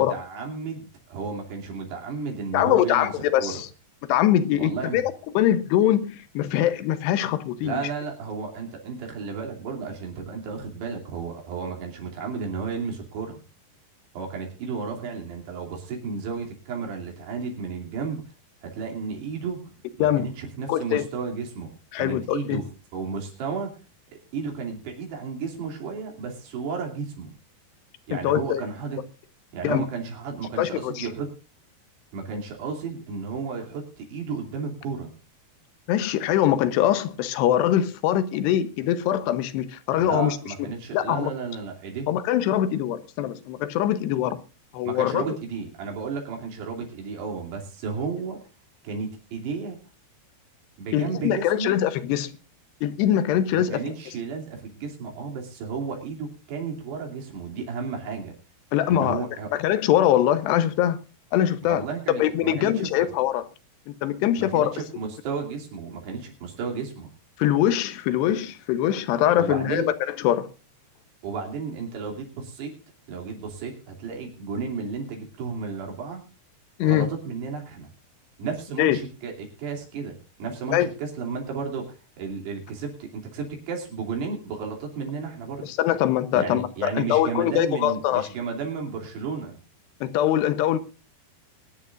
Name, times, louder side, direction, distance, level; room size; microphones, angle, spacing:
voice 1, 0.0-3.1 3.4-3.5 4.6-5.0 7.6-13.4 14.1-18.2 18.6-19.7 20.0-21.7 22.0-22.6 22.9-23.7 24.3-27.3 28.1-29.0 29.5-31.3 32.1-35.1 40.0-42.1 44.8-48.4 48.8-49.8 50.8-51.8 53.5-58.3 58.9-59.5 61.6-63.1 64.4-67.1 69.4-69.9 71.2-72.7 73.1-76.2 76.8-77.9 78.4-81.8 82.2-85.7 86.3-89.5, right 5 dB, 80° right, 4.9 m, -33 dB
voice 2, 2.5-3.7 4.1-7.9 20.0-20.2 20.7-21.0 21.9-22.6 28.1-28.6 29.6-29.8 30.6-31.1 35.9-40.4 40.9-41.3 42.1-44.4 44.7-45.2 50.9-52.3 52.8-53.8 58.7-59.2 59.5-61.0 61.3-61.8 62.2-63.4 63.9-64.7 67.4-70.5 76.8-77.1 78.8-79.0 80.7-80.9 85.6-88.3 90.0-90.8, left 11 dB, 85° left, 3.1 m, -23 dB
23.5 x 11.0 x 2.5 m
omnidirectional pair, 4.7 m